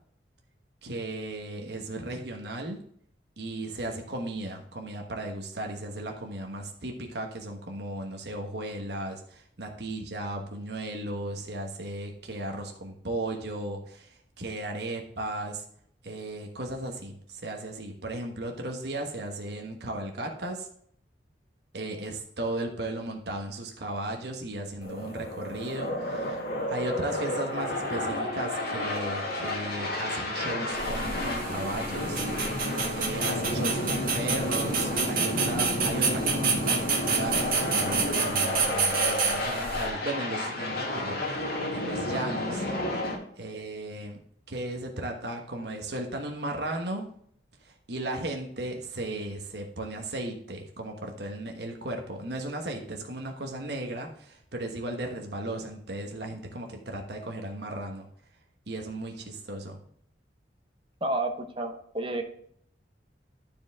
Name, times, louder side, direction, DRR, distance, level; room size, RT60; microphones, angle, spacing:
voice 1, 0.8-2.8 3.4-15.6 16.0-20.7 21.7-32.2 33.0-42.6 43.4-44.2 44.5-47.1 47.6-58.1 58.7-59.8, right 1 dB, 70° right, 2 dB, 1.3 m, -36 dB
sound 1, 24.8-43.2, left 1 dB, 60° left, 2.3 m, -31 dB
sound 2, 30.7-39.9, right 5 dB, 50° right, 2.1 m, -29 dB
voice 2, 61.0-62.2, right 2 dB, 30° right, 4 dB, 1.1 m, -30 dB
12.0 x 5.1 x 3.6 m, 0.65 s
head